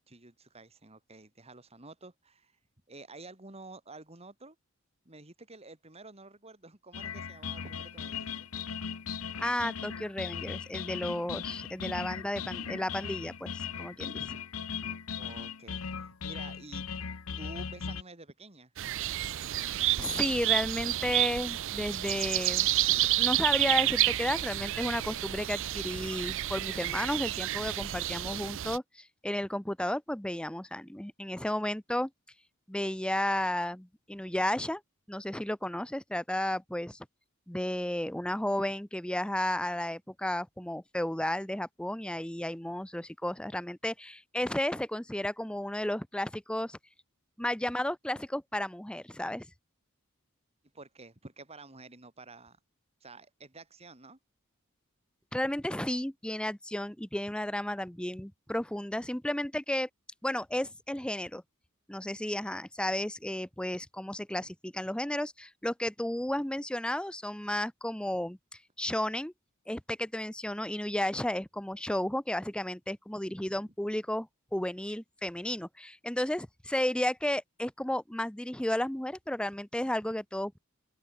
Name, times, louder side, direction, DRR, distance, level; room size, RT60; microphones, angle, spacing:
voice 1, 0.1-2.5 2.9-4.6 5.0-8.3 8.6-8.7 15.2-16.8 17.4-18.7 50.7-52.6 53.0-54.2 73.4-73.7, right 2 dB, 30° right, 3.2 m, -50 dB
sound 1, 6.9-18.0, left 6 dB, 80° left, 0.9 m, -38 dB
voice 2, 9.4-14.4 20.0-32.1 32.7-34.8 35.1-37.1 37.5-46.8 47.4-49.5 55.3-59.9 60.2-61.4 61.9-68.4 68.8-69.3 69.7-80.6, left 1 dB, 5° left, 0.7 m, -33 dB
sound 2, 18.8-28.8, right 14 dB, 65° right, 0.5 m, -30 dB
open air
head